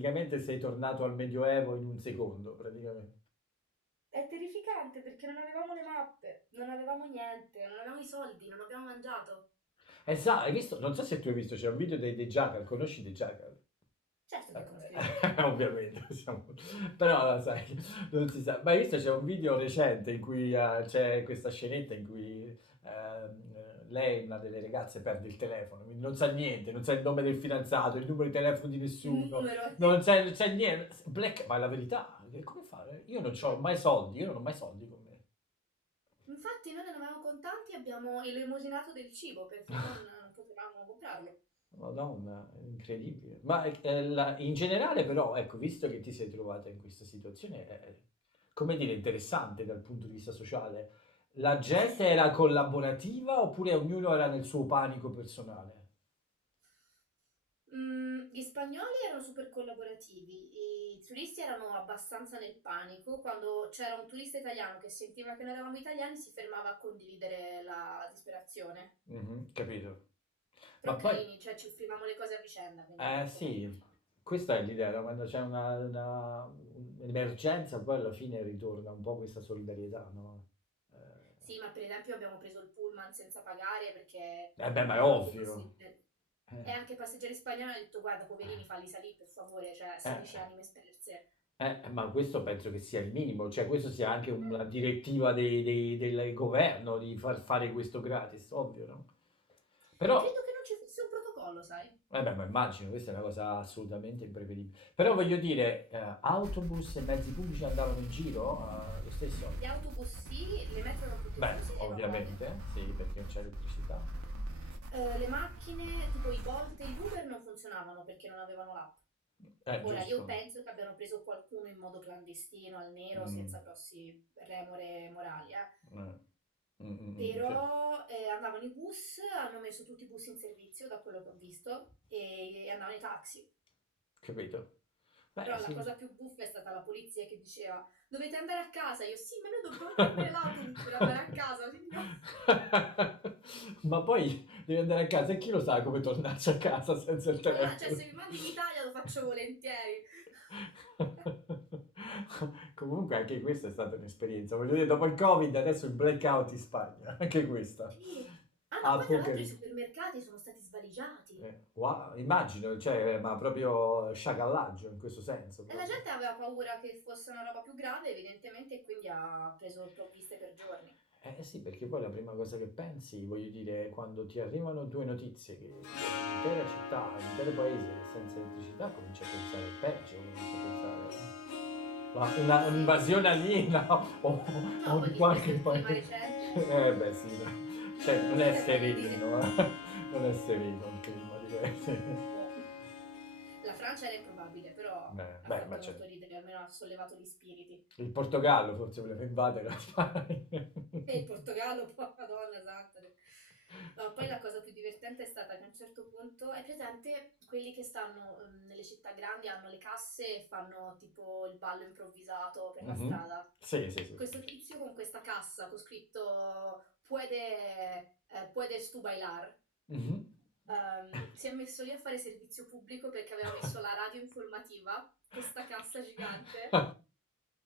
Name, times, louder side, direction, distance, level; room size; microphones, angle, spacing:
voice 1, 0.0-3.1 9.9-13.5 14.9-22.6 22.8-29.4 29.8-35.0 39.7-40.0 41.8-47.9 48.6-50.8 51.4-55.8 69.1-70.0 70.6-71.2 73.0-73.8 74.3-80.4 81.0-81.1 84.6-85.6 86.5-86.7 90.0-90.3 91.6-99.0 100.0-100.3 102.1-109.5 111.4-113.5 113.9-114.1 119.4-120.0 123.2-123.5 125.9-126.1 126.8-127.3 134.2-134.6 135.4-135.8 140.0-140.6 141.0-141.1 141.9-148.0 148.3-148.6 150.5-157.9 158.8-159.5 161.4-161.5 161.8-165.5 171.2-181.3 182.1-186.0 186.6-192.2 195.1-196.0 198.0-200.7 200.9-201.1 203.7-203.9 212.8-213.2 213.7-214.2 219.9-220.3 223.4-223.6 225.3-225.5 226.2-226.9, left 3 dB, 25° left, 0.5 m, -33 dB
voice 2, 4.1-9.4 14.3-15.1 29.0-29.9 33.4-33.6 36.3-41.3 51.8-52.1 57.7-68.9 70.8-73.6 81.5-84.5 84.9-85.2 85.6-85.9 86.6-90.7 91.1-91.2 94.4-94.6 99.9-101.9 109.6-112.3 114.9-118.9 119.8-125.7 127.2-133.4 135.5-142.1 147.5-150.6 157.9-158.3 158.7-161.4 165.7-170.9 182.7-182.9 184.8-186.6 188.5-189.2 192.3-192.7 193.4-195.1 195.4-197.8 201.1-213.5 214.2-219.5 220.7-225.1 225.3-226.7, right 4 dB, 60° right, 0.7 m, -41 dB
sound 1, 106.4-117.2, equal, 90° right, 0.4 m, -39 dB
Harp, 175.7-195.1, left 4 dB, 90° left, 0.4 m, -40 dB
2.5 x 2.1 x 3.4 m
head